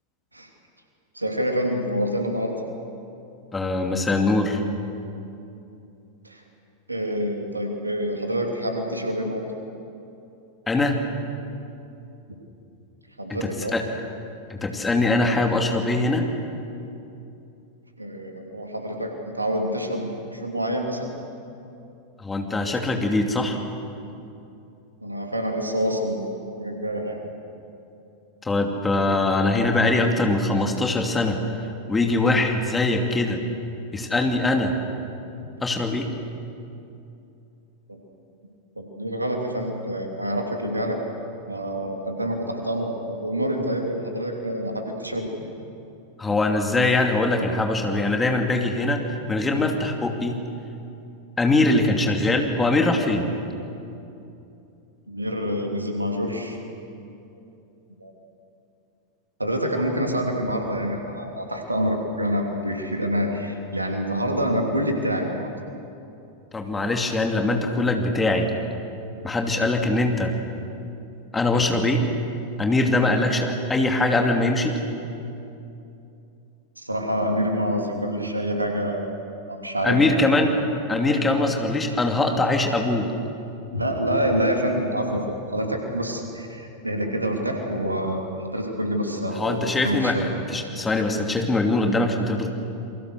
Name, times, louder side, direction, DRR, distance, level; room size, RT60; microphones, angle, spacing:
voice 1, 1.1-2.5 6.2-6.4 6.9-9.5 12.3-12.4 13.2-13.7 18.0-21.1 25.0-27.3 35.4-35.5 37.9-38.0 38.8-41.0 41.5-45.3 46.3-46.4 55.1-56.6 58.0-58.1 59.4-65.5 76.8-79.2 79.5-80.2 83.7-90.3, equal, 85° right, 2 dB, 3.0 m, -27 dB
voice 2, 3.5-4.6 10.7-11.0 13.3-13.8 14.5-16.2 22.2-23.6 28.4-31.4 31.9-33.4 33.9-34.7 35.6-36.1 46.2-50.4 51.4-53.3 66.5-68.5 69.2-70.3 71.3-72.0 72.6-74.8 79.8-80.6 80.9-83.1 89.3-92.5, left 2 dB, 15° left, 3 dB, 2.7 m, -22 dB
28.5 x 23.0 x 6.5 m, 2.8 s
figure-of-eight pair, 90°, 0 cm